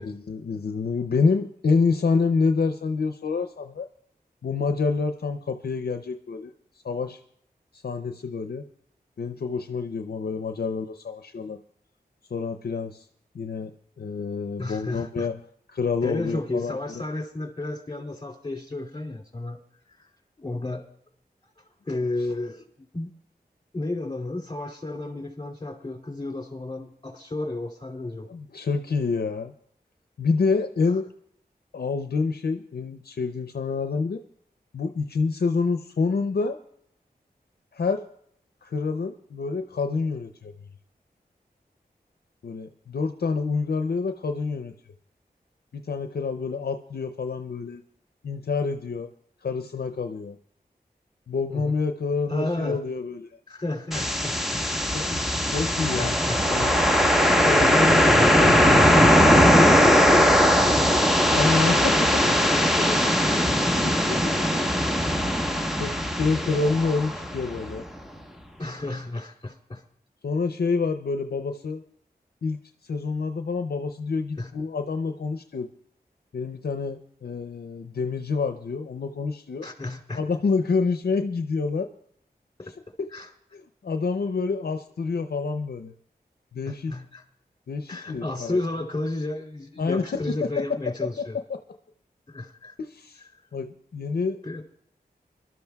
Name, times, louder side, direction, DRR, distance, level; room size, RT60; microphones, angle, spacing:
voice 1, 0.0-3.9 4.4-6.5 6.8-7.2 7.7-8.7 9.2-11.6 12.3-13.1 13.3-15.4 15.7-17.0 28.3-29.5 30.2-31.1 31.7-34.2 34.7-36.6 37.7-38.0 38.6-40.5 42.4-44.7 45.7-47.8 48.2-49.1 49.4-50.4 51.3-53.3 54.9-56.2 56.5-56.8 57.4-58.0 61.3-62.1 64.1-64.3 65.7-67.9 70.2-71.8 72.4-75.7 76.3-79.7 80.1-81.9 82.6-83.1 83.5-85.9 86.5-86.9 87.7-88.6 89.8-90.5 91.5-91.6 92.8-93.2 93.5-94.4, left 4 dB, 70° left, 6 dB, 0.6 m, -27 dB
voice 2, 14.6-15.3 16.0-19.6 20.0-20.1 20.4-20.9 21.9-22.6 22.9-23.1 23.7-28.3 51.5-51.8 52.3-52.8 53.5-54.7 55.4-56.7 57.4-61.3 61.7-64.1 68.6-69.8 74.4-74.5 79.6-80.2 83.1-83.3 86.6-87.2 87.9-91.4 92.3-92.7 94.4-94.6, left 2 dB, 25° left, 1 dB, 2.7 m, -32 dB
sound 1, 53.9-67.8, equal, ahead, 1.1 m, -20 dB
25.0 x 12.5 x 2.3 m, 0.67 s
wide cardioid pair, 55°, 17 cm